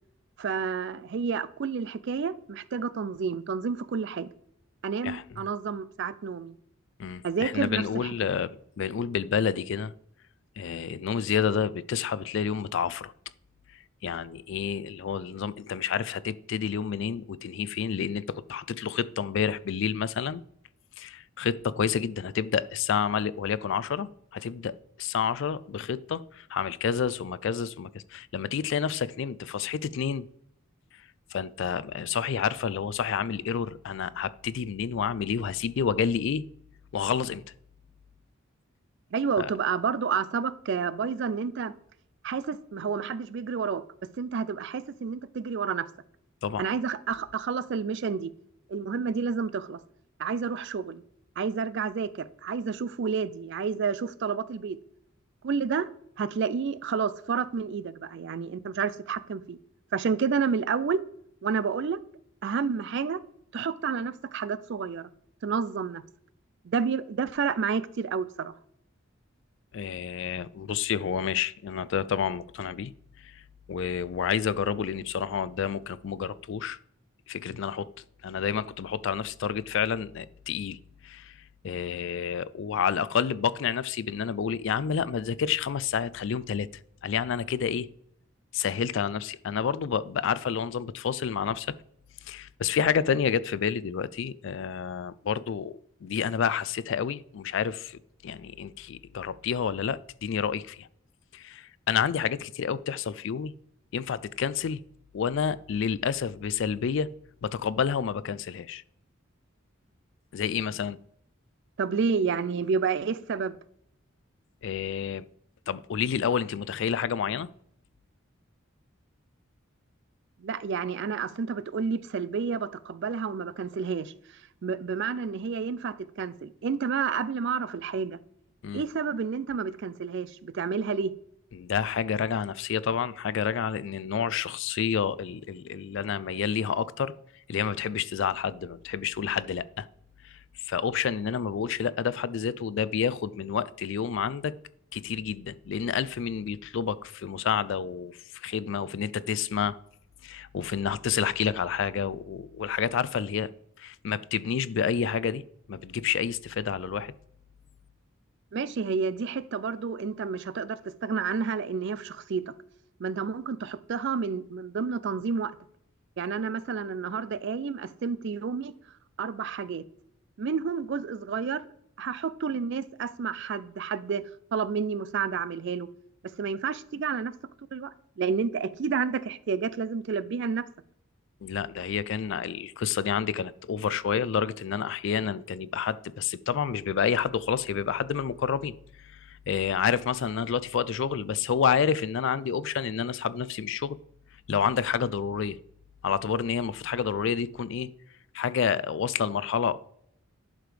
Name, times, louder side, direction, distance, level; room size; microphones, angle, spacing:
voice 1, 0.4-4.3 4.8-6.5 7.2-8.3 39.1-41.7 42.2-43.8 44.2-45.9 46.6-48.3 48.7-49.8 50.2-51.0 51.4-54.8 55.4-55.9 56.2-59.6 59.9-61.0 61.4-62.0 62.4-63.2 63.5-65.1 65.4-66.0 66.6-68.5 111.8-113.6 120.4-124.1 124.6-128.2 128.7-131.1 158.5-162.4 163.0-165.5 166.2-168.7 169.2-169.8 170.4-171.6 172.0-174.2 174.5-175.9 176.4-177.3 177.7-180.7, right 6 dB, 60° right, 0.4 m, -30 dB
voice 2, 7.0-9.9 10.6-13.1 14.0-20.4 21.0-30.3 31.3-36.4 36.9-37.4 39.4-39.5 46.4-46.6 69.7-72.9 73.3-73.4 73.7-76.8 77.3-77.9 78.2-80.8 81.0-81.3 81.6-86.7 87.0-87.9 88.5-91.7 92.3-95.7 96.0-100.9 101.3-103.5 103.9-104.8 105.1-107.1 107.4-108.8 110.3-111.0 114.6-115.3 115.7-117.5 128.6-128.8 131.5-137.1 137.5-139.9 140.2-144.5 144.9-149.7 150.2-153.5 153.8-155.4 155.7-157.1 181.4-188.7 189.1-194.0 194.5-195.6 196.0-197.9 198.3-199.9, left 7 dB, 60° left, 0.3 m, -29 dB
11.5 x 4.9 x 3.3 m
head